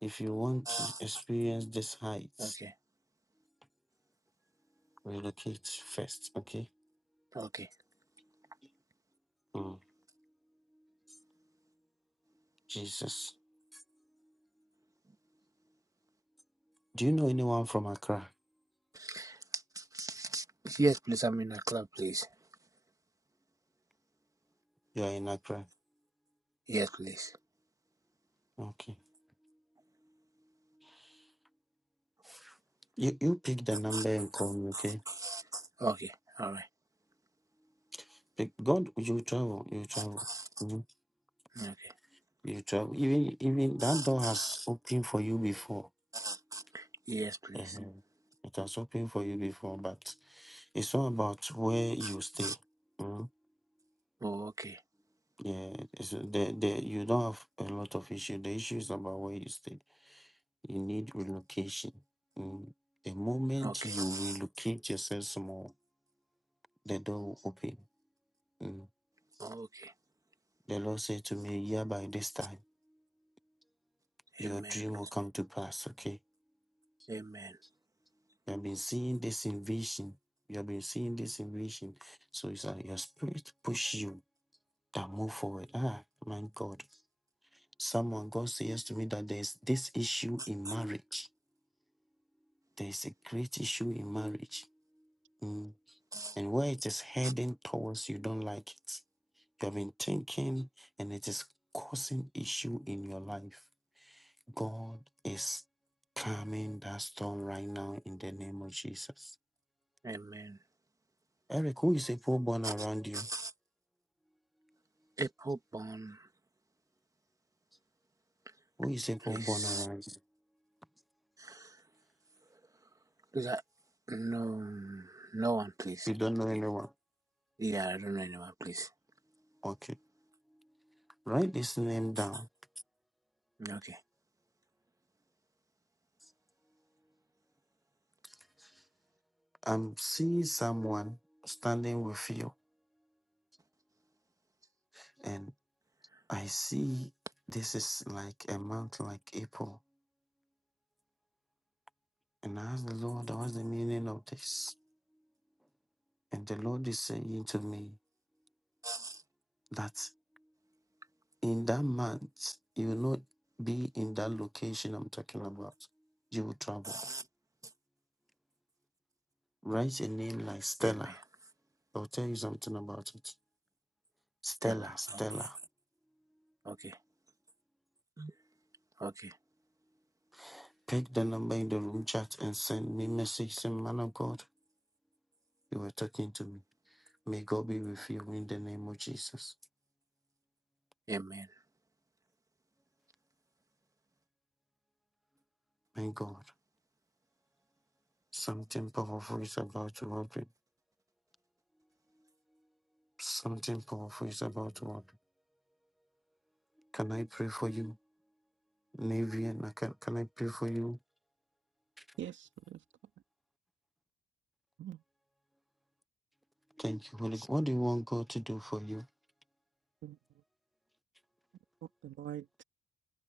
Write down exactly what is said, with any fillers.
If you want to experience this heights, okay, relocate first, okay? Okay. Mm. Jesus. Do you know anyone from Accra? Yes, please. I'm in Accra, please. You are in Accra? Yes, please. Okay. You you pick the number and call me, okay? Okay. All right. Pick God, you travel, you travel. Mm-hmm. Okay. You travel. Even even that door has opened for you before. Yes, please. Uh-huh. It has opened for you before, but it's all about where you stay. Mm-hmm. Oh, okay. Yeah, it's the the you don't have a lot of issue. The issue is about where you stay. You need relocation. Mm. The moment okay. you relocate yourself small, the door will open. Mm. Oh, okay. The Lord said to me, yeah, by this time, Amen. Your dream will come to pass, okay? Amen. You have been seeing this in vision. You have been seeing this in vision. So it's like your spirit push you that move forward. Ah, my God. Someone, God says to me that there's this issue in marriage. There's a great issue in marriage. Mm. And where it is heading towards, you don't like it. You have been thinking and it is causing issue in your life. God is calming that storm right now in the name of Jesus. Amen. Eric, who is a poor born around you? A poor born. Who is a poor born around you? Is that no no one, please? You don't know anyone? Yeah, I don't know anyone, please. Okay. Write this name down. Okay. I'm seeing someone standing with you. And I see this is like a month like April. And I asked the Lord, what's the meaning of this? And the Lord is saying to me that in that month, you will not be in that location I'm talking about. You will travel. Write a name like Stella. I'll tell you something about it. Stella, Stella. Okay. Okay. Pick the number in the room chat and send me message. Say, man of God, you were talking to me. May God be with you in the name of Jesus. Amen. My God, something powerful is about to happen. Something powerful is about to happen. Can I pray for you? Navian, can, can I pray for you? Yes. Thank you, Holy God. What do you want God to do for you? The Lord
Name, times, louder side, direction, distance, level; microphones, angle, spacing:
voice 1, 0.0-2.6 5.0-6.7 9.5-9.8 12.7-13.3 13.7-13.8 16.9-18.3 24.9-25.7 28.6-29.0 30.8-31.2 32.3-32.6 33.0-35.0 37.9-40.3 40.6-40.8 42.4-45.9 47.5-48.0 48.5-52.6 53.0-53.3 55.4-59.8 60.1-60.3 60.6-61.9 62.4-62.7 63.0-65.7 66.8-67.8 68.6-68.9 70.7-72.6 74.4-76.2 78.5-80.1 80.5-84.2 84.9-86.8 87.8-91.3 92.8-94.7 95.4-95.7 96.4-99.0 99.6-101.5 101.7-103.6 104.0-104.3 104.5-105.6 106.2-109.3 111.5-113.4 118.8-120.2 126.1-126.9 129.6-130.0 131.3-132.5 138.6-138.7 139.6-141.2 141.4-142.5 144.9-145.5 146.3-147.1 147.5-149.8 152.4-154.7 156.3-158.0 159.7-160.1 161.4-163.2 163.6-165.7 166.3-167.0 169.6-171.2 171.9-173.3 174.4-175.6 180.3-184.4 185.7-186.6 187.3-189.5 195.9-196.4 198.3-200.5 203.2-205.0 206.9-208.0 208.9-211.0 216.8-219.1, equal, ahead, 0.8 m, -36 dB
voice 2, 0.7-1.0 2.4-2.8 7.3-7.7 18.9-22.3 26.7-27.4 33.9-34.0 34.4-34.5 34.7-36.7 39.9-40.6 41.5-42.0 43.8-44.6 46.1-47.8 52.0-52.6 54.2-54.8 63.6-64.4 69.4-69.9 74.3-75.1 77.1-77.6 90.4-90.8 96.1-96.4 97.2-97.3 110.0-110.6 112.6-112.9 113.1-113.5 115.2-116.3 118.5-118.6 119.2-119.9 121.4-121.8 122.5-122.6 123.3-123.6 124.1-126.1 127.6-128.9 132.2-132.3 133.6-134.0 146.1-146.2 158.8-159.2 166.8-167.3 170.8-171.1 174.6-175.5 176.6-177.0 178.2-178.3 179.0-179.4 191.1-191.6, right 2 dB, 15° right, 2.0 m, -38 dB
voice 3, 212.2-212.8 214.8-215.0 220.0-220.4 221.8-222.6, right 11 dB, 70° right, 2.4 m, -44 dB
cardioid pair, 90°, 20 cm